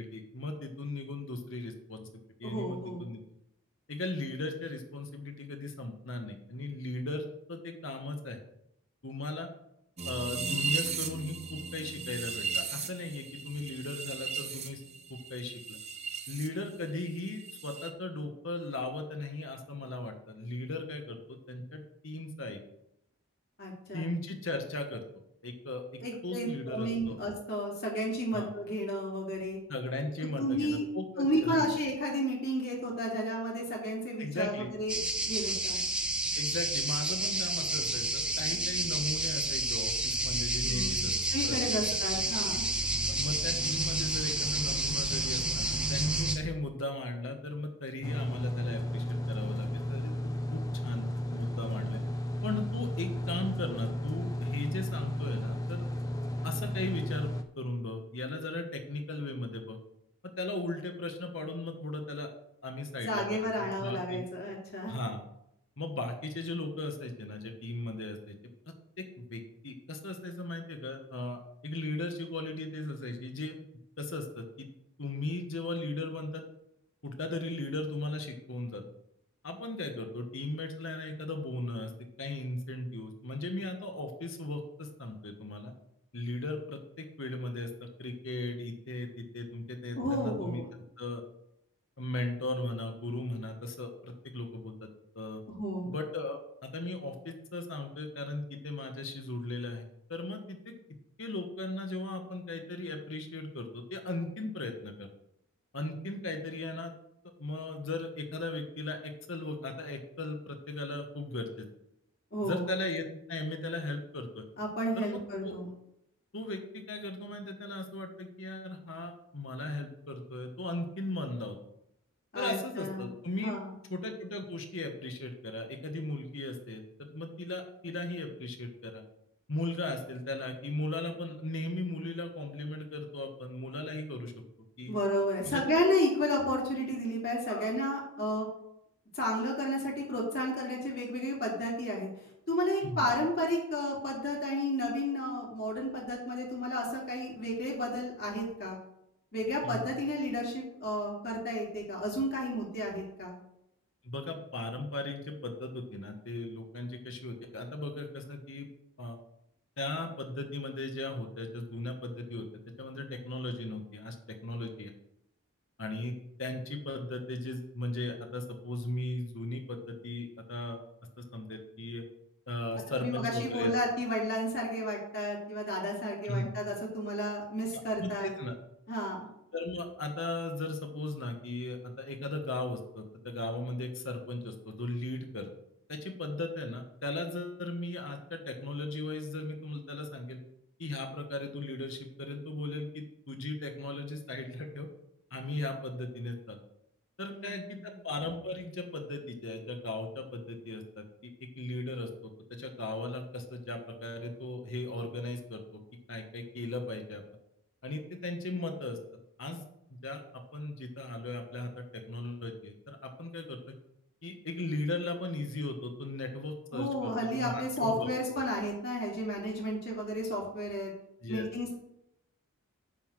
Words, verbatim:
मग तिथून निघून दुसरी रिस्पॉन्सिबिलिटी आणि हो, मग हो. तिथून एका लीडरच्या रिस्पॉन्सिबिलिटी कधी संपणार नाही आणि लीडरचं ते कामच आहे. तुम्हाला अ, ज्युनियर्सकडूनही खूप काही शिकायला भेटतं. असं नाहीये की तुम्ही लीडर झालात तर तुम्ही खूप काही शिकलात. लीडर कधीही स्वतःचं डोकं लावत नाही असं मला वाटतं. लीडर काय करतो त्यांच्या टीमचं ऐकतो. अच्छा. टीमची चर्चा करतो. एक अ, एक एक तोच लीडर ब्रेनस्टॉर्मिंग असतो. असतं, सगळ्यांची हां. मतं घेणं वगैरे. सगळ्यांची तर मतं घेणं. तुम्ही तो तुम्ही पण हां. अशी एखादी मीटिंग घेत होता ज्याच्यामध्ये सगळ्यांचे विचार एक्झॅक्टली. वगैरे घेत होता? एक्झॅक्टली. माझं पण काम असं असायचं. काही-काही नमुने असायचे ऑफिसमध्ये जे नेहमीच सगळीकडेच असतात. असतात. हां. मग त्या टीममध्ये जर एखादा नमुना जरी असला, त्यांनी काही मुद्दा मांडला, तर मग तरीही आम्हाला त्याला ॲप्रिशिएट करावं लागायचं. "अरे, खूप छान मुद्दा मांडलाय." पण तू एक काम कर ना, तू हे जे सांगतोय ना, तर असा काही विचार करून बघ. याला जरा टेक्निकल वेमध्ये बघ. मग त्याला उलटे प्रश्न पाडून मग थोडं त्याला आम्ही साइडला जागेवर करायचो. आणावं किंवा एक लागायचं. अच्छा. हां. मग बाकीचे जे लोकं असायचे ना, जे टीममध्ये असायचे, प्रत्येक व्यक्ती कसं असायचं माहिती आहे का? अ, एक लीडरची क्वालिटी तेच असायची, जे कसं असतं, की तुम्ही जेव्हा लीडर बनतात, कुठलातरी लीडर तुम्हाला शिकवून जातो. आपण काय करतो, टीममेट्सला आहे ना एखादा बोनस, काही इन्सेंटिव्हज म्हणजे मी आता ऑफिस वर्कच सांगतोय तुम्हाला. लीडर प्रत्येक फील्डमध्ये असतात. क्रिकेट, इथे-तिथे तुमचे ते हो, त्यांना तुम्ही हो. त्यांचं मेंटॉर म्हणा, गुरु म्हणा, तसं प्रत्येक लोकं बोलतात. अ, हो. बट अ, आता मी ऑफिसचं सांगतोय कारण की ते माझ्याशी जुडलेलं आहे. तर मग तिथे इतके लोकांना जेव्हा आपण काहीतरी ॲप्रिशिएट करतो, ते आणखीन प्रयत्न करतात. आणखीन काहीतरी आहे ना, तर मग जर एखाद्या व्यक्तीला एक्सेल व आता एक्सेल प्रत्येकाला खूप गरजेचं आहे. जर हो. त्याला येत नाही, मी त्याला हेल्प करतोय. आपण तर मग हेल्प तो करतो. तो व्यक्ती काय करतो माहिती आहे, त्याला असं वाटतं, की यार हा मला हेल्प करतोय. तो आणखीन मन लावतो. तर असंच अच्छा. असतं. तुम्ही हां. छोट्या-छोट्या गोष्टी ॲप्रिशिएट करा. एखादी मुलगी असेल, तर मग तिला तिलाही ॲप्रिशिएट करा. मुलगा असेल त्याला, की मुलाला पण नेहमी मुलीला कॉम्प्लिमेंट करतो आपण, मुलालाही करू शकतो, की बरोबर आहे. म्हणजे सगळ्यांना इक्वल अपॉर्च्युनिटी दिली पाहिजे. हां. सगळ्यांना अ, चांगलं करण्यासाठी प्रोत्साहन करण्याचे वेगवेगळे पद्धती आहेत. तुम्हाला एक हं, हं. पारंपरिक अ, पद्धत आणि नवीन अ, मॉडर्न पद्धतमध्ये तुम्हाला असं काही वेगळे बदल आहेत का? वेगळ्या हं, हं. पद्धतीने लीडरशिप अ, करता येते का? अजून काही मुद्दे आहेत का? बघा पारंपरिक जी पद्धत होती ना, ते लोकांची कशी होती, आता बघा कसं की अ, त्या पद्धतीमध्ये ज्या होत्या, ज्या जुन्या पद्धती होत्या, त्याच्यामध्ये टेक्नॉलॉजी नव्हती. आज टेक्नॉलॉजी आहे. आणि त्यांची पद्धत जे म्हणजे आता सपोज मी जुनी पद्धती आता असं समजेल की अ, आता तुम्ही सरपंच मगाशी वगैरे बोललात, की वडिलांसारखे वाटतात किंवा दादासारखे हं. वाटतात असं तुम्हाला मिस हां, मग करतात. तेच ना. हां. तर मग आता जर सपोज ना, की आता एखादं गाव असतं, तर त्या गावामध्ये एक सरपंच असतो, जो लीड करतो. त्याची पद्धत आहे ना, त्याला जर मी आजच्या टेक्नॉलॉजी वाईज जर मी तुम्हाला त्याला सांगेल, की ह्या प्रकारे तू लीडरशिप करेल, तो बोलेल, की तुझी टेक्नॉलॉजी साइडला ठेव. आम्ही ह्या पद्धतीने चालू. तर काय की त्या पारंपरिक ज्या पद्धतीच्या आहेत, ज्या गावच्या पद्धती असतात, की एक लीडर असतो, तो त्याच्या गावाला कसं ज्या प्रकारे तो हे ऑर्गनाइज करतो, की काय-काय केलं पाहिजे आपण. आणि ते त्यांची मतं असतात. आज ज्या आपण जिथं आलोय, आपल्या हातात टेक्नॉलॉजी आहे, तर आपण काय करतोय, की एक लीडरला पण ईझी होतो. तो नेटवर्क हो, सर्च करतो, हल्ली तो आपले मॅक्सिमम सॉफ्टवेअर्स बघतो. पण आहेत ना, ह्याचे मॅनेजमेंटचे वगैरे सॉफ्टवेअर आहेत. येस. मीटिंग्स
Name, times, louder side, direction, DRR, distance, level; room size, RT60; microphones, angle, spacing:
voice 1, 0.0-2.1 2.4-3.2 3.9-8.4 9.0-9.5 10.0-14.8 15.1-15.8 16.3-22.6 23.9-25.0 25.4-27.2 28.3-28.5 29.7-31.7 34.2-34.7 36.3-41.1 41.4-41.8 42.2-42.3 43.1-50.1 50.5-52.0 52.4-55.9 56.4-59.8 60.4-62.3 62.6-64.2 64.9-65.2 65.8-68.4 69.0-73.5 74.0-74.7 75.0-76.4 77.0-78.8 79.4-81.9 82.2-85.7 86.1-90.6 91.0-91.2 92.0-94.9 95.1-95.4 95.8-99.8 100.1-100.7 101.2-105.1 105.7-106.9 107.4-111.7 112.4-114.4 114.9-115.5 116.3-121.6 122.3-123.5 123.9-129.0 129.5-134.3 134.8-134.9 135.4-135.9 137.5-137.7 142.8-143.1 149.6-149.9 154.0-158.7 159.0-159.2 159.8-162.5 162.8-164.1 164.4-164.9 165.8-170.8 171.2-172.0 172.5-173.7 176.2-176.5 178.0-178.5 179.5-185.5 185.9-190.4 190.8-194.9 195.3-196.6 197.2-205.8 206.1-207.2 207.8-209.0 209.4-209.6 209.9-210.2 210.5-213.7 214.2-218.1 221.2-221.4, left 2 dB, 65° left, 5 dB, 1.4 m, -37 dB
voice 2, 2.4-3.1 23.6-24.1 26.0-29.6 30.4-30.8 31.2-35.8 40.6-42.6 63.0-65.0 90.0-90.7 95.5-95.9 112.3-112.7 114.6-115.7 122.3-123.1 123.4-123.7 134.2-134.3 134.9-138.5 139.1-142.1 142.5-148.8 149.3-153.3 172.7-178.3 178.9-179.3 197.2-197.9 216.7-220.9 221.3-221.8, equal, 45° left, -1 dB, 2.6 m, -32 dB
sound 1, 10.0-16.5 16.7-17.9, right 5 dB, 30° right, 0.7 m, -36 dB
sound 2, 34.9-46.3, right 1 dB, 5° right, 0.8 m, -30 dB
sound 3, 48.0-57.4, left 1 dB, 15° left, 0.5 m, -34 dB
9.8 x 4.1 x 7.3 m, 0.80 s
head